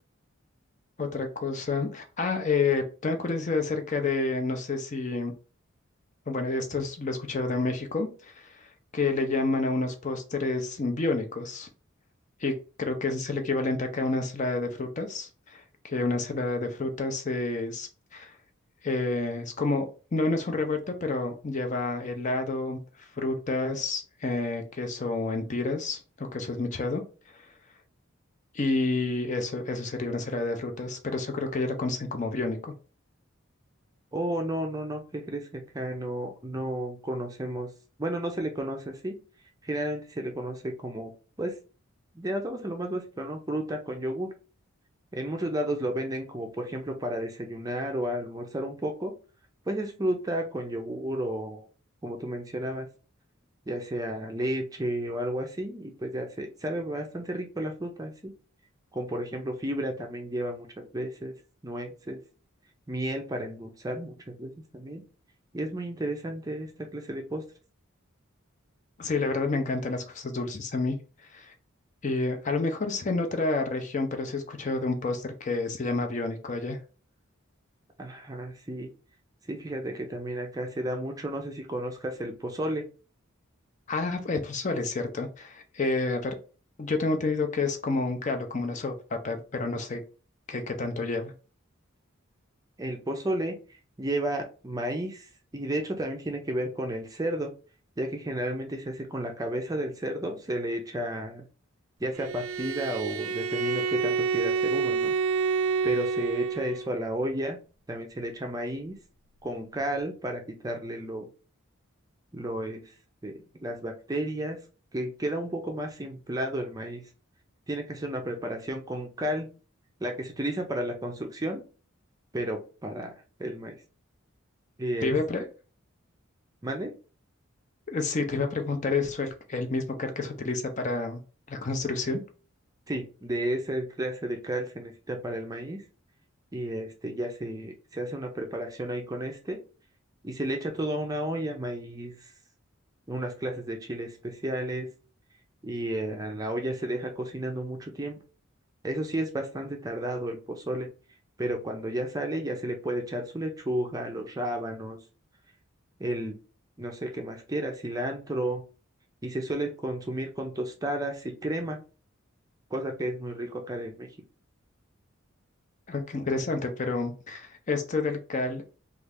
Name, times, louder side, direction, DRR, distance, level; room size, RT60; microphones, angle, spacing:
voice 1, 1.0-5.3 6.3-8.7 8.9-11.7 12.4-18.4 18.8-27.0 27.3-27.4 28.5-32.7 69.0-71.0 71.3-71.5 72.0-76.8 83.9-86.4 86.8-90.0 90.5-91.3 125.0-125.4 127.9-131.2 131.5-132.2 165.9-168.6, left 3 dB, 35° left, 5 dB, 0.5 m, -29 dB
voice 2, 34.1-37.7 38.0-39.1 39.6-41.1 41.4-41.5 42.1-44.3 45.1-49.1 49.7-51.7 52.0-52.9 53.7-58.3 58.9-61.3 61.6-62.2 62.9-65.0 65.5-67.4 78.0-78.9 79.5-82.8 92.8-93.5 94.0-95.3 95.5-97.5 98.0-101.4 102.0-105.1 105.8-107.6 107.9-109.0 109.4-111.3 112.3-112.8 113.2-114.6 114.9-117.0 117.7-119.5 120.0-121.6 122.3-123.1 123.4-123.8 124.8-125.1 126.6-126.9 132.9-135.8 136.5-139.6 140.2-142.3 143.1-144.9 145.6-148.2 148.8-150.9 151.4-155.0 156.0-156.3 156.8-158.6 159.2-161.8 162.7-164.1, right 1 dB, 15° right, 3 dB, 0.5 m, -32 dB
Bowed string instrument, 102.1-106.9, right 5 dB, 80° right, 0.3 m, -28 dB
3.2 x 2.4 x 3.4 m, 0.36 s
head